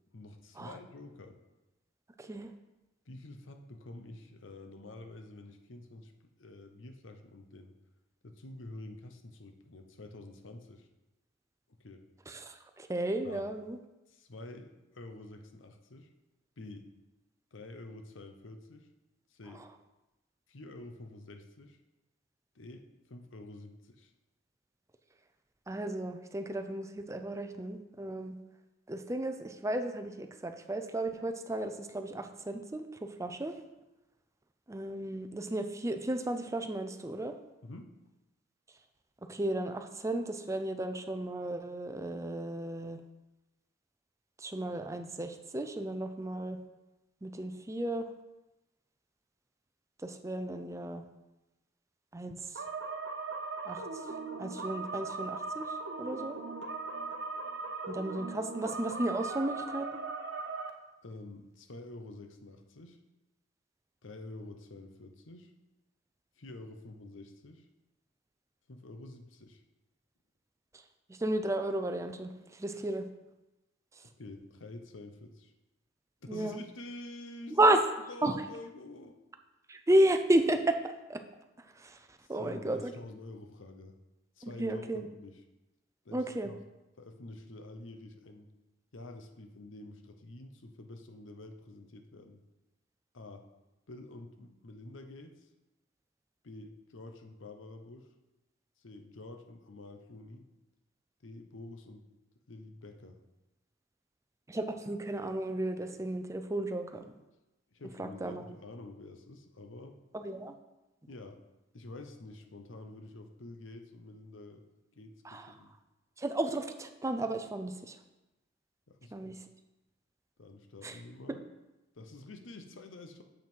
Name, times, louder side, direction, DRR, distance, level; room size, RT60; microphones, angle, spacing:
voice 1, 0.1-1.4 3.1-6.1 6.4-7.7 8.2-10.9 11.8-12.0 13.2-13.5 14.1-16.1 16.6-16.9 17.5-18.9 19.3-19.6 20.5-21.8 22.5-24.1 37.6-37.9 61.0-63.0 64.0-65.5 66.4-67.7 68.7-69.6 74.2-75.5 76.2-77.7 78.1-79.2 82.3-83.9 84.4-85.4 86.0-86.6 87.0-88.5 88.9-92.4 93.1-93.4 93.9-95.5 96.4-98.1 98.8-100.5 101.2-102.1 102.5-103.2 107.7-110.0 111.1-111.4 111.7-114.6 114.9-115.7 118.9-119.3 120.4-121.5 121.9-123.2, left 2 dB, 80° left, 6 dB, 0.8 m, -48 dB
voice 2, 2.2-2.5 12.3-13.8 19.5-19.7 25.7-28.4 28.9-33.6 34.7-37.4 39.3-43.0 44.4-46.6 47.2-48.1 50.0-51.0 52.1-52.4 53.7-53.8 54.4-55.7 56.0-56.4 57.9-60.0 71.2-73.1 76.3-76.6 77.6-77.8 78.2-78.4 79.7-80.8 81.1-81.2 81.8-82.0 82.3-82.9 84.4-85.1 86.1-86.5 104.5-107.1 108.0-108.5 110.1-110.5 115.2-115.5 116.2-118.0 119.1-119.4 120.8-121.0 121.3-121.4, right 1 dB, 15° right, 7 dB, 0.5 m, -33 dB
sound 1, 52.6-60.7, right 4 dB, 60° right, 0.8 m, -39 dB
7.4 x 6.0 x 4.5 m, 1.0 s
head